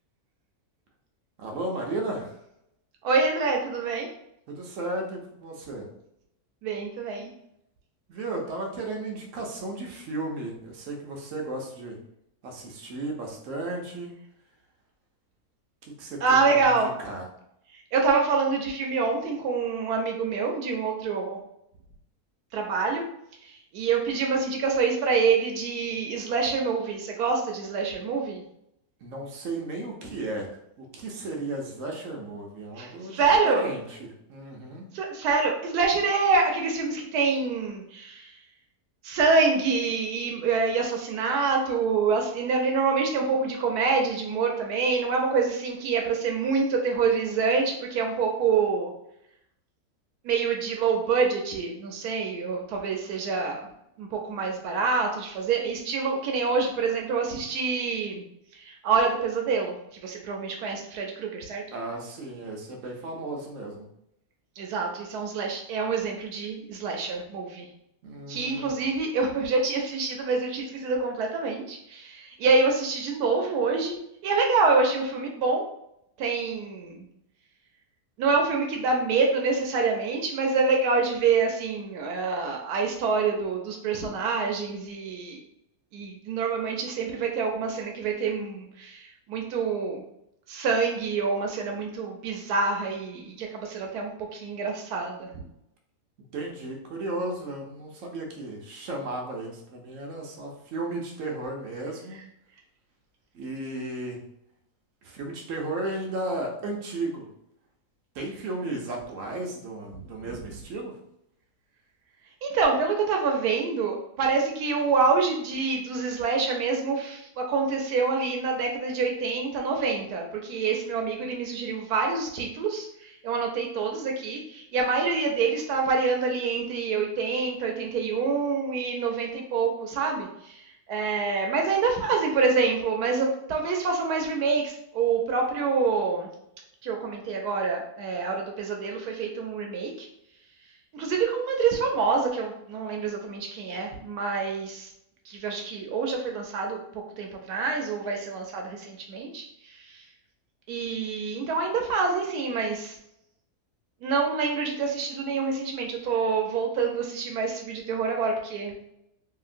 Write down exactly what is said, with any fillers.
Alô, Marina? Oi, André, tudo bem? Tudo certo e com você? Bem, também. Viu, eu tava querendo indicação de filme. Eu sei que você gosta de assistir bastante. O que que você tem Ah, para me legal. indicar? Eu tava falando de filme ontem com um amigo meu de um outro trabalho e eu pedi umas indicações pra ele de slasher movie. Você gosta de slasher movie? Não sei nem o que é. O que seria slasher movie? É algo Sério? diferente. Uhum. S- sério? Slasher é aqueles filmes que tem sangue e, e assassinato, assim, né, e normalmente tem um pouco de comédia, de humor também. Não é uma coisa assim que é pra ser muito aterrorizante, porque é um pouco meio de low budget, não sei, ou talvez seja um pouco mais barato de fazer. Estilo que nem hoje, por exemplo, eu assisti A Hora do Pesadelo, que você provavelmente conhece do Fred Krueger, certo? Ah, sim, esse é bem famoso mesmo. Exato, isso é um, slash, é um exemplo de slasher movie. Que Hum, inclusive eu já tinha assistido, mas eu tinha esquecido completamente. E aí eu assisti de novo hoje. E é legal, eu achei um filme bom. Tem não é um filme que dá medo necessariamente, mas é legal de ver assim a, a história do- dos personagens e, e normalmente sempre vai ter alguma cena que vai ter mu- muito sangue ou uma cena muito bizarra e, e que acaba sendo até um pouquinho engraçada. entendi. Curioso. Eu não sabia que chamava isso. Pra mim era só filme de terror mesmo. E filme de terror ainda antigo. Tem filmes atuais do, do mesmo estilo? Então, pelo que eu tava vendo, parece que o auge de, dos slasher mesmo f- aconteceu ali na década de oitenta, noventa, porque esse meu amigo ele me sugeriu vários títulos, eu anotei todos aqui, e a maioria deles está variando ali entre oitenta, oitenta e um e noventa e pouco, sabe? É, mas ainda fazem, por exemplo, mas eu- talvez façam mais remakes. O próprio que eu comentei agora, é, A Hora do Pesadelo, foi feito um remake. Inclusive com uma atriz famosa, que eu não lembro exatamente quem é, mas que eu acho que ou já foi lançado pouco tempo atrás, ou vai ser lançado recentemente. E então ainda fazem sim, mas não lembro de ter assistido nenhum recentemente. Eu tô voltando a assistir mais filme de terror agora, porque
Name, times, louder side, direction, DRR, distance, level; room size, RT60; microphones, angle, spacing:
voice 1, 1.4-2.3 4.5-5.9 8.1-12.0 12.4-14.1 16.0-17.3 29.0-33.1 33.4-34.9 61.7-63.9 68.0-68.7 96.3-102.2 103.3-104.2 105.0-107.3 108.1-110.9, right 2 dB, 65° right, 0 dB, 1.0 m, -34 dB
voice 2, 3.0-4.1 6.6-7.3 16.2-16.9 17.9-21.4 22.5-23.0 23.4-28.4 32.8-33.7 34.9-38.3 39.0-48.9 50.2-53.7 54.0-58.2 58.5-59.7 60.0-61.6 64.6-67.7 68.3-73.9 74.2-75.6 76.2-77.0 78.2-85.4 85.9-90.0 90.5-95.3 112.4-136.3 136.8-140.1 140.9-144.9 145.3-150.0 150.7-153.0 154.0-158.8, right 4 dB, 80° right, 1 dB, 1.1 m, -26 dB
2.9 x 2.8 x 2.5 m, 0.77 s
omnidirectional pair, 1.6 m